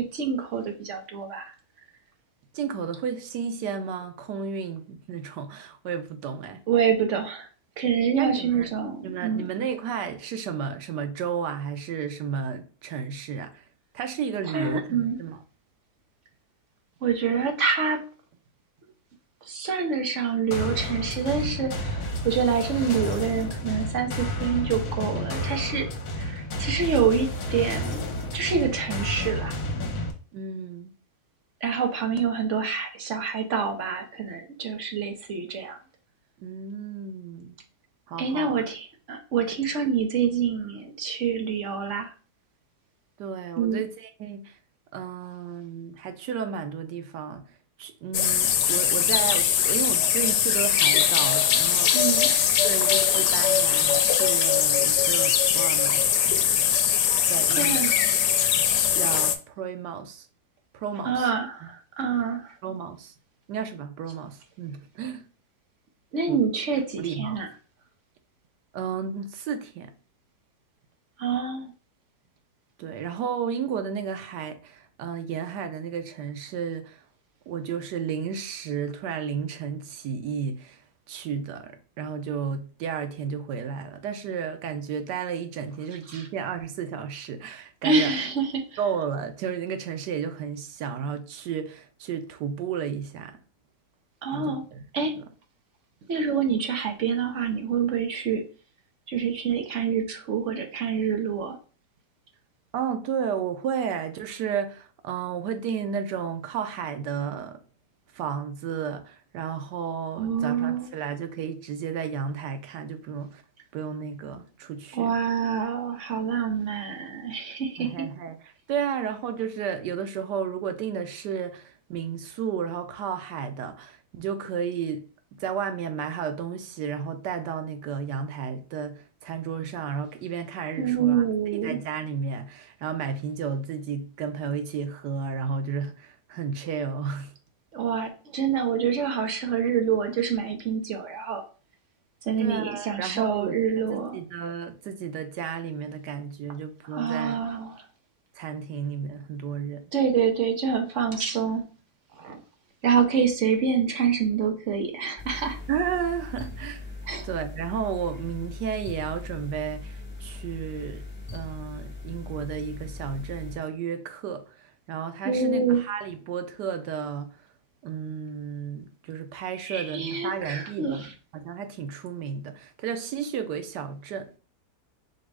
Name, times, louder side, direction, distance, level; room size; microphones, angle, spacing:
voice 1, 0.0-1.5 6.7-7.5 7.8-9.5 14.5-15.2 17.0-18.0 19.4-25.9 26.2-28.1 28.3-29.6 31.6-35.8 38.2-42.1 43.6-43.8 51.9-52.3 57.5-57.9 61.0-62.5 66.1-67.5 71.2-71.7 86.1-86.3 87.8-88.8 94.2-94.6 94.9-95.2 96.1-98.4 99.1-101.6 110.2-110.9 114.9-118.1 130.8-131.8 137.7-141.4 142.3-144.2 146.9-147.8 149.9-151.6 152.2-152.4 152.8-155.6 157.1-157.3 165.2-165.8 169.6-171.1, right 6 dB, 60° right, 0.9 m, -26 dB
voice 2, 2.5-6.6 8.2-8.7 9.0-13.6 13.9-15.4 30.3-30.9 36.4-37.6 38.1-38.7 43.2-44.6 44.9-47.5 47.8-52.1 52.6-56.6 57.3-57.8 58.9-60.3 60.7-61.3 61.6-61.7 62.6-63.1 63.5-65.2 66.3-66.4 67.0-67.4 68.7-69.9 72.8-77.0 77.5-80.8 81.1-88.1 88.8-93.4 94.3-94.8 102.7-107.6 108.1-113.4 113.7-115.2 117.8-125.1 125.4-131.3 131.5-137.3 142.4-143.6 143.9-147.4 148.4-149.8 155.7-156.8 157.2-161.1 161.3-167.4 167.8-171.1 171.3-174.3, right 7 dB, 90° right, 1.3 m, -32 dB
sound 1, 20.5-30.1, equal, 70° left, 1.3 m, -31 dB
sound 2, 48.1-59.3, left 9 dB, 90° left, 1.2 m, -21 dB
sound 3, 155.2-163.6, left 2 dB, 10° left, 0.6 m, -40 dB
5.0 x 2.1 x 4.6 m
omnidirectional pair, 1.8 m